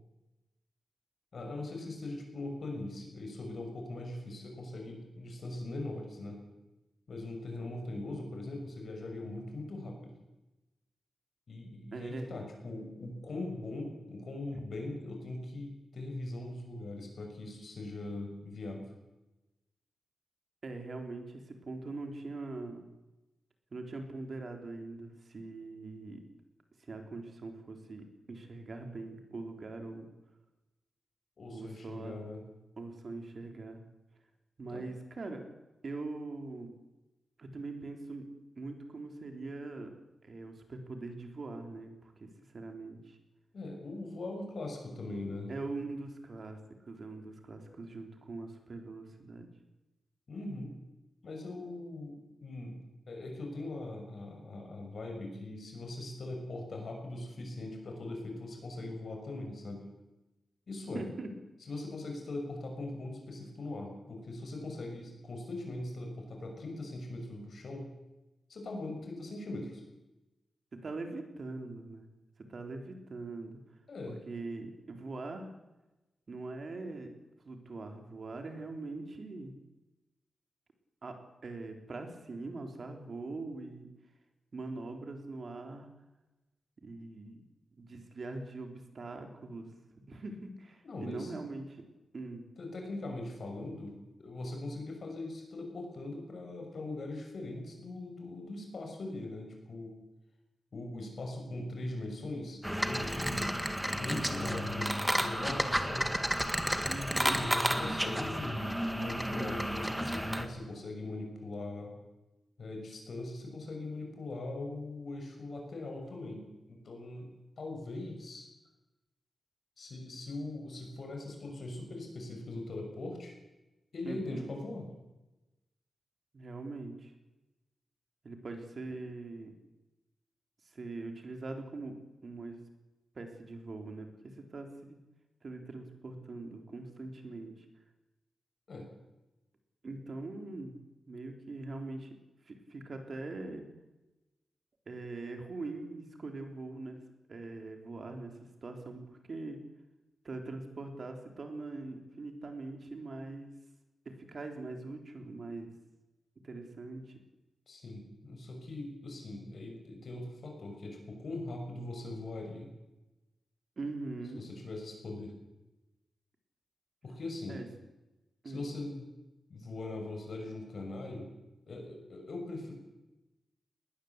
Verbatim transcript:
A não ser que você esteja tipo numa planície, aí sua vida é um pouco mais difícil, você consegue distâncias menores, né? Mas num terreno montanhoso, por exemplo, você viajaria muito, muito rápido. E, e aí que tá, É, tipo, o quão bom, o quão bem eu tenho que ter visão dos lugares para que isso seja viável. é, realmente esse ponto eu não tinha, eu não tinha ponderado ainda se, se a condição fosse enxergar bem o lugar ou, Ou ou só enxergar, só, né? ou só enxergar. Mas, Então, cara, eu, eu também penso muito como seria, é, o superpoder de voar, né? Porque, sinceramente, é, o voar é um clássico também, é né? um dos clássicos, é um dos clássicos junto com a super velocidade. Uhum. Mas eu. hum, é, é que eu tenho a, a, a a vibe que se você se teleporta rápido o suficiente para todo efeito, você consegue voar também, sabe? Isso é, se você consegue se teleportar para um ponto específico no ar. Porque se você consegue constantemente se teleportar para trinta centímetros do chão, você está voando trinta centímetros. Você tá levitando, né? Você tá levitando. É, Porque voar não é flutuar, voar é realmente a, é, para cima, alçar voo e manobras no ar e desviar de obstáculos. não, E não mas realmente. Hum, te- tecnicamente falando, você conseguiria fazer isso se teleportando para para lugares diferentes do, do, do espaço ali, né? Tipo. O, o espaço com três dimensões, ele é muito maior que isso. Você levar um passarinho, ele você consegue manipular elipse, você consegue manipular é, distância, você consegue manipular o, o eixo lateral também. Então, talvez, se, se, o, se for nessas condições super específicas do teleporte, ele é idêntico a uhum, voar. realmente. Ele pode ser, ser utilizado como uma espécie de voo, né? Porque você está se teletransportando constantemente. É, Então, meio que realmente fi- fica até, é, ruim escolher o voo nessa, é, voar nessa situação, porque teletransportar se torna infinitamente mais eficaz, mais útil, mais interessante. sim. Só que, assim, aí tem outro fator, que é tipo, quão rápido você voaria se você Uhum. tivesse esse poder. Porque É. assim, se você hum. voa na velocidade de um canário, é- é- eu prefiro.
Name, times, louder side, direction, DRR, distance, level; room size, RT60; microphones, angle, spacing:
voice 1, 1.3-6.4 7.1-10.1 11.5-18.9 31.4-32.4 34.7-34.9 43.5-45.5 50.3-50.7 51.2-52.8 53.1-59.9 60.7-61.1 61.7-67.9 68.5-69.8 73.9-74.3 90.8-91.3 92.6-100.0 100.7-103.6 103.9-106.1 107.3-111.9 112.6-116.4 116.7-118.5 119.8-123.4 123.9-124.9 138.7-138.9 157.7-162.7 164.4-165.3 167.0-167.6 168.4-169.1 169.5-171.3 171.7-172.7, left 2 dB, 50° left, 3 dB, 6.3 m, -41 dB
voice 2, 11.9-12.3 14.5-14.6 20.6-22.8 23.7-26.2 26.9-30.1 31.5-32.1 32.8-33.8 34.6-35.4 35.8-36.7 37.4-38.2 38.6-39.9 40.2-42.3 42.5-43.2 45.5-46.6 46.9-49.5 60.9-61.3 70.8-72.1 72.5-73.6 74.3-75.5 76.3-77.1 77.5-79.5 81.0-83.9 84.5-85.9 86.8-87.4 87.8-89.7 90.1-91.9 92.1-92.4 106.9-107.4 124.0-124.5 126.3-127.1 128.2-129.5 130.7-131.9 132.2-132.6 133.2-135.0 135.4-137.5 139.8-140.7 141.1-142.1 142.5-143.7 144.9-147.0 147.3-148.3 148.6-149.6 150.2-153.5 154.3-155.7 156.4-157.1 163.8-164.4 167.5-167.7 168.4-168.7, right 3 dB, 40° right, 4 dB, 3.7 m, -42 dB
sound 1, 102.6-110.5, equal, 5° right, 1.7 m, -32 dB
20.0 x 20.0 x 8.2 m, 1.0 s
wide cardioid pair, 170°, 0 cm